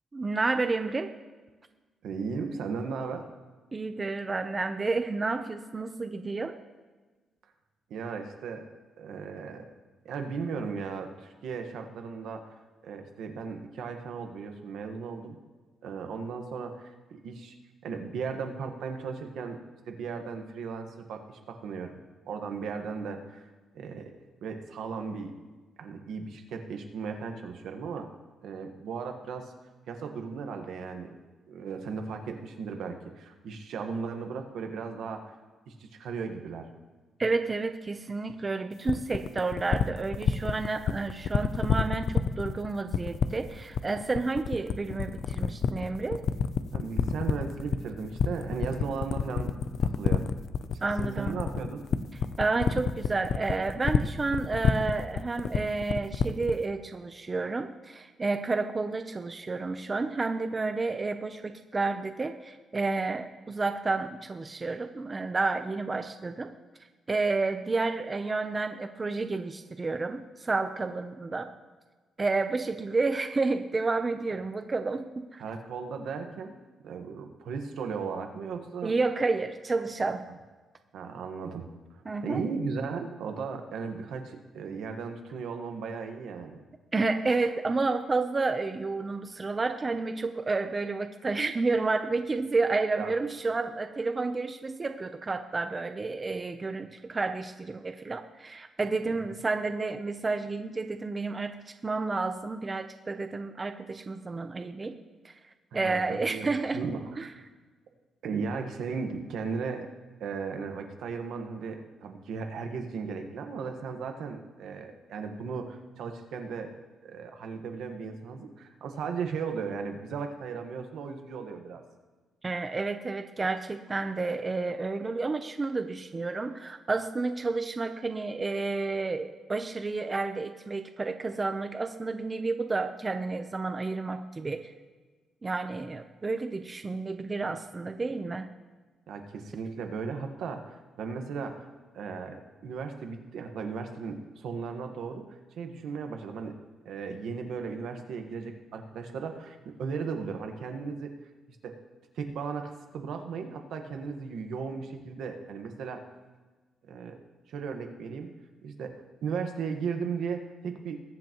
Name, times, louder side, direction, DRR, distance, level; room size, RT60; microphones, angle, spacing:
voice 1, 0.1-1.1 3.7-6.6 37.2-46.2 50.8-51.4 52.4-66.5 67.1-71.5 72.2-75.4 78.8-80.3 82.1-82.4 86.9-101.5 101.8-105.0 105.2-105.4 105.7-106.8 107.2-107.3 122.4-134.7 135.4-138.5, right 3 dB, 30° right, 7 dB, 0.7 m, -30 dB
voice 2, 2.0-3.3 7.9-8.7 9.0-9.7 10.0-12.5 12.8-15.4 15.8-16.8 17.1-17.5 17.8-19.6 19.9-21.9 22.3-23.5 23.7-24.1 24.4-25.3 25.8-28.1 28.4-29.5 29.9-31.2 31.5-35.2 35.7-36.7 46.7-50.3 50.7-51.8 75.4-76.5 76.8-78.9 80.9-81.7 82.2-86.6 93.0-93.2 99.0-99.1 105.7-107.3 108.2-109.9 110.2-116.7 117.0-121.8 139.1-141.6 141.9-146.6 146.8-151.1 151.6-151.8 152.2-156.0 156.8-157.2 157.5-158.3 158.6-161.0, right 5 dB, 80° right, 4 dB, 1.4 m, -36 dB
sound 1, 38.9-56.6, left 7 dB, 65° left, 0.5 m, -27 dB
21.0 x 8.0 x 3.0 m, 1.3 s
cardioid pair, 95°, 0 cm